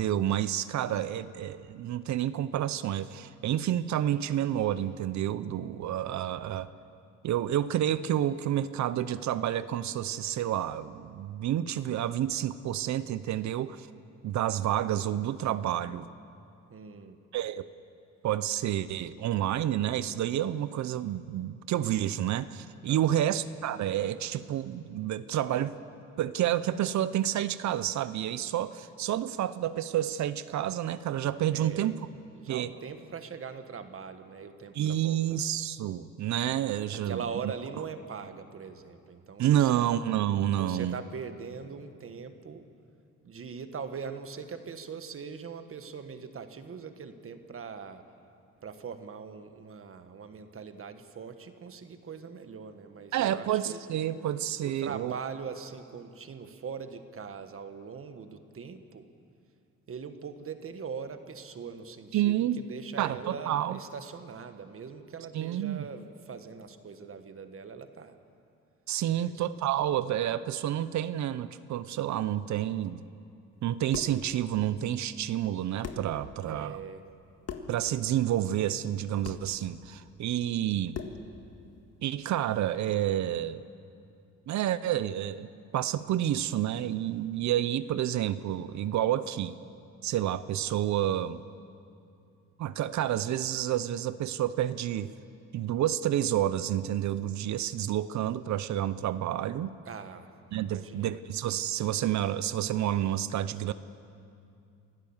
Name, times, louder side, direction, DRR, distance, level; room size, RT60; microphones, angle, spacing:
voice 1, 0.0-6.7 7.2-13.9 14.2-16.1 17.3-17.7 18.2-25.8 26.2-32.0 32.5-32.7 34.8-37.2 39.4-40.9 53.1-55.1 62.1-62.6 63.0-63.8 65.3-65.8 68.9-73.0 73.6-76.8 77.7-81.0 82.0-83.6 84.5-85.5 85.7-89.6 90.0-91.4 92.6-95.1 95.5-99.7 100.5-103.7, right 11 dB, 70° right, 15 dB, 0.7 m, -29 dB
voice 2, 16.7-17.2 22.9-23.2 31.5-31.9 32.3-35.4 37.0-39.9 40.6-42.7 43.2-48.0 48.6-53.8 54.6-59.0 59.9-68.2 69.1-69.3 76.5-77.0 99.8-100.3 100.6-101.2 103.6-103.7, right 6 dB, 45° right, 9 dB, 1.5 m, -41 dB
sound 1, 73.6-74.3 75.4-75.5 75.8-76.2 77.4-77.8 79.2-79.5 80.9-81.3, left 7 dB, 55° left, 1.6 m, -39 dB
24.5 x 15.5 x 7.2 m, 2.5 s
cardioid pair, 90°, 30 cm